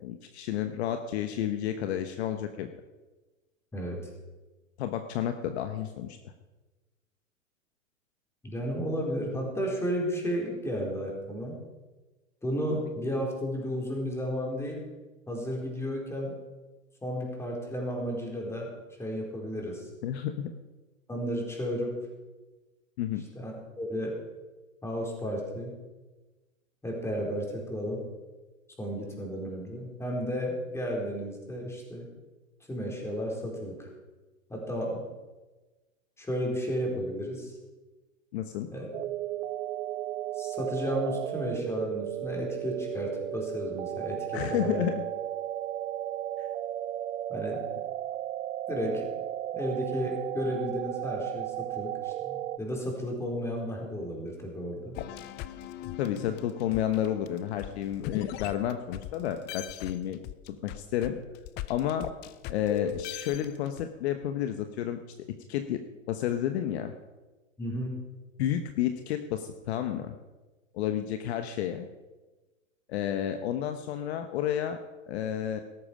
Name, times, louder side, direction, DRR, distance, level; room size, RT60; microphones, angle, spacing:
voice 1, 0.0-2.7 4.8-6.3 20.0-20.5 23.0-23.2 38.3-38.7 44.3-45.0 46.4-46.5 56.0-61.2 61.7-62.1 62.5-65.0 65.5-65.8 66.1-66.9 68.4-70.1 70.7-71.9 72.9-74.8 75.1-75.6, left 10 dB, 50° left, 7 dB, 1.2 m, -31 dB
voice 2, 8.4-11.6 12.4-14.8 15.3-16.4 17.0-18.7 19.0-19.9 21.1-21.9 23.3-24.2 24.8-25.7 26.8-28.0 28.8-32.1 32.7-33.9 34.5-35.0 36.2-37.5 38.7-38.9 40.4-44.9 47.3-47.6 48.7-49.1 49.5-55.0 67.6-68.0, equal, 5° left, -1 dB, 4.3 m, -33 dB
sound 1, 38.9-52.6, right 13 dB, 65° right, 0.7 m, -35 dB
sound 2, 54.9-59.1 59.5-63.8, left 11 dB, 25° left, 0.6 m, -39 dB
17.5 x 13.0 x 5.1 m, 1.2 s
hypercardioid pair, 120°, 40 cm